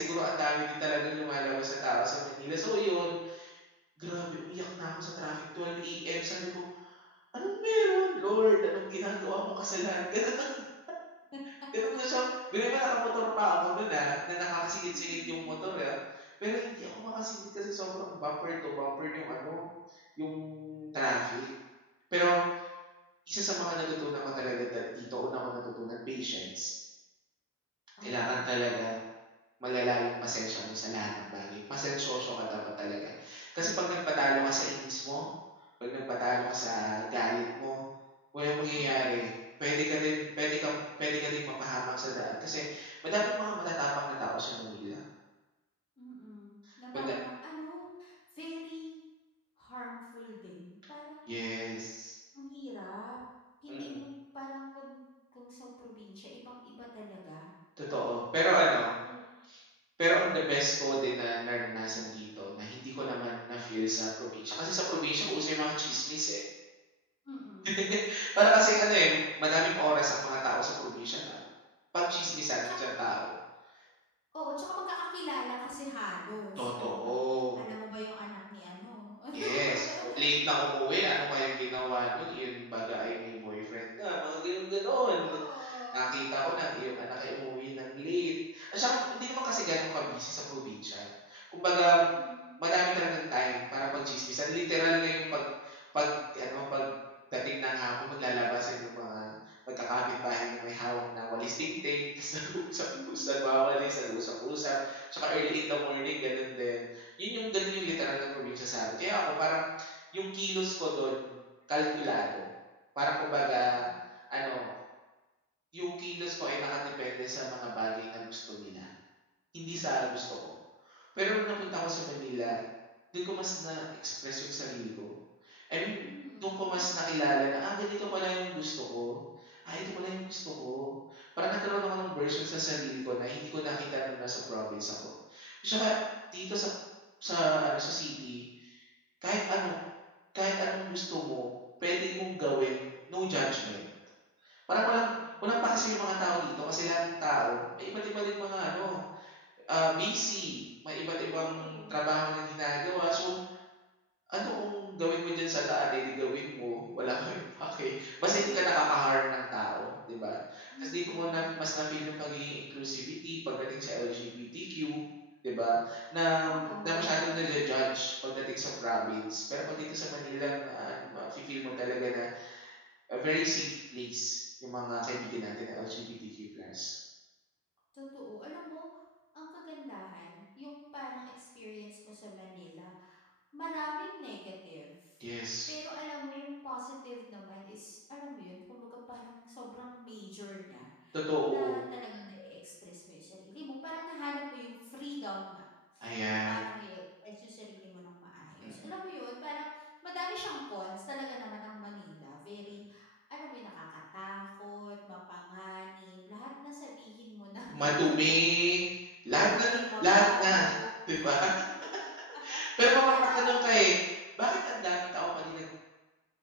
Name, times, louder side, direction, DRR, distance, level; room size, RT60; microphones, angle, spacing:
voice 1, 0.0-3.6 4.0-6.9 7.3-10.5 11.7-12.2 12.5-19.7 20.2-21.5 22.1-22.4 23.3-26.7 28.0-29.0 29.6-35.3 35.8-37.8 38.3-39.3 39.6-45.0 46.9-47.1 51.3-52.1 53.7-54.0 57.8-58.9 59.5-59.6 60.0-66.4 67.8-71.4 71.9-73.3 76.6-77.6 79.3-79.9 80.2-92.1 92.6-96.9 97.3-111.4 111.7-112.5 113.0-113.9 114.3-114.7 115.7-118.9 119.5-120.5 120.9-122.6 123.1-125.1 125.4-126.1 126.4-136.0 136.3-136.7 137.2-138.7 139.2-139.7 140.3-141.5 141.8-143.9 144.7-145.1 145.4-149.4 149.7-153.4 154.3-165.0 165.4-172.8 173.1-177.0 185.2-185.7 191.1-191.8 196.0-196.5 198.6-198.9 207.7-209.7 210.0-210.7 211.1-211.5 212.4-215.7, right 1 dB, 25° right, -6 dB, 0.6 m, -32 dB
voice 2, 14.9-15.5 28.0-28.5 38.7-39.3 46.0-49.0 49.6-51.3 52.3-53.2 53.6-55.0 55.3-57.5 58.4-58.7 59.0-59.2 67.3-67.7 72.6-72.8 74.3-77.3 77.5-80.2 85.2-86.1 91.9-92.5 102.9-103.7 113.4-114.0 126.0-126.8 144.8-145.1 151.3-152.0 158.3-158.9 160.7-161.5 166.4-167.5 177.9-179.0 179.3-185.0 185.7-191.2 191.5-195.6 196.0-208.6 209.3-211.2 212.5-212.6 213.1-213.8, left 1 dB, 30° left, -6 dB, 0.6 m, -43 dB
3.2 x 2.1 x 2.4 m, 1.1 s
head